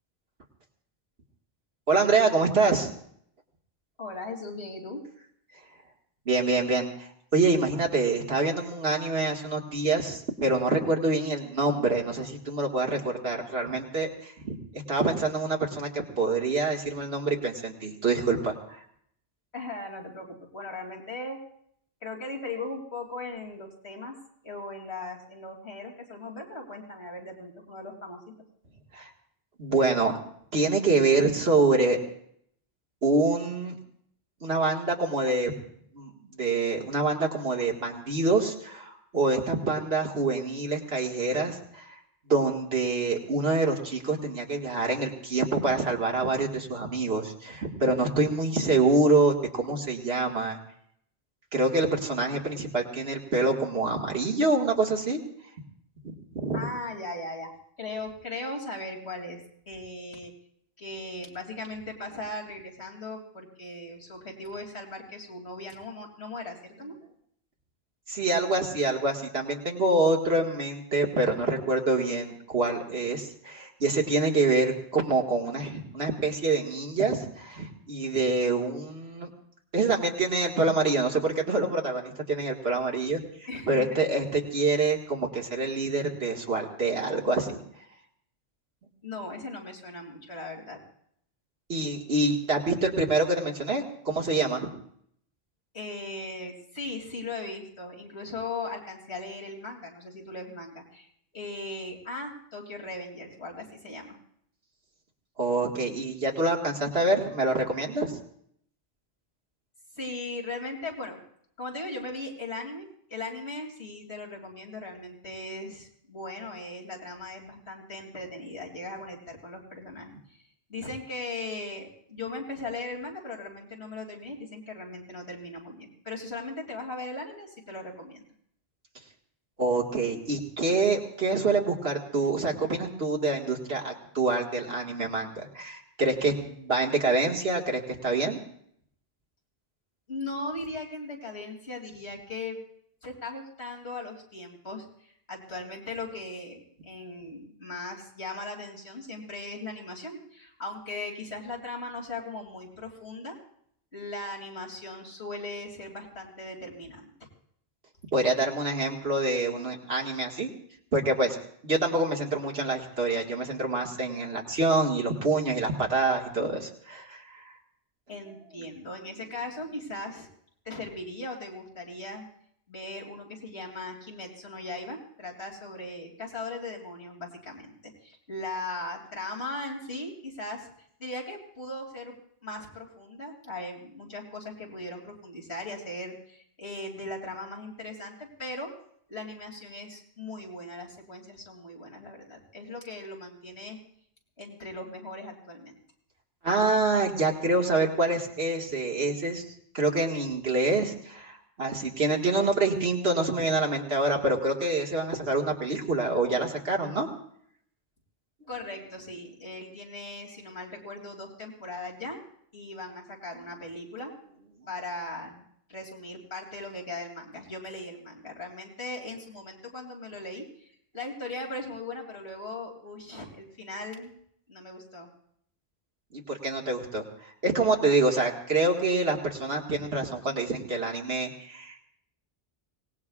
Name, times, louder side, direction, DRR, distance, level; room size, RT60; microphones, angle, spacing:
voice 1, 1.9-2.9 6.3-14.6 14.9-18.8 28.9-29.1 29.6-30.2 30.5-32.0 33.0-33.8 34.4-35.5 35.9-42.0 42.3-50.6 51.5-55.2 56.0-56.6 68.1-79.3 79.7-83.2 83.7-87.6 91.7-94.7 105.4-108.1 129.6-138.4 158.1-160.5 160.9-161.4 161.6-167.4 196.4-199.4 199.7-207.1 226.1-231.8, right 3 dB, 75° right, 0 dB, 2.2 m, -26 dB
voice 2, 4.0-5.0 19.5-21.4 22.0-24.2 24.4-28.2 56.5-57.5 57.8-60.3 60.8-67.0 83.5-84.0 89.0-90.8 95.7-101.1 101.3-104.2 109.9-111.2 111.6-120.4 120.7-128.2 140.1-142.6 143.0-153.4 153.9-157.1 168.1-170.3 170.6-172.3 172.7-177.7 178.0-180.7 181.0-182.1 182.4-188.7 189.1-193.8 194.4-195.7 208.5-212.2 212.5-214.1 214.7-215.4 215.7-224.1 224.5-225.1, left 2 dB, 85° left, -2 dB, 3.1 m, -38 dB
25.0 x 18.5 x 2.4 m, 0.66 s
omnidirectional pair, 1.1 m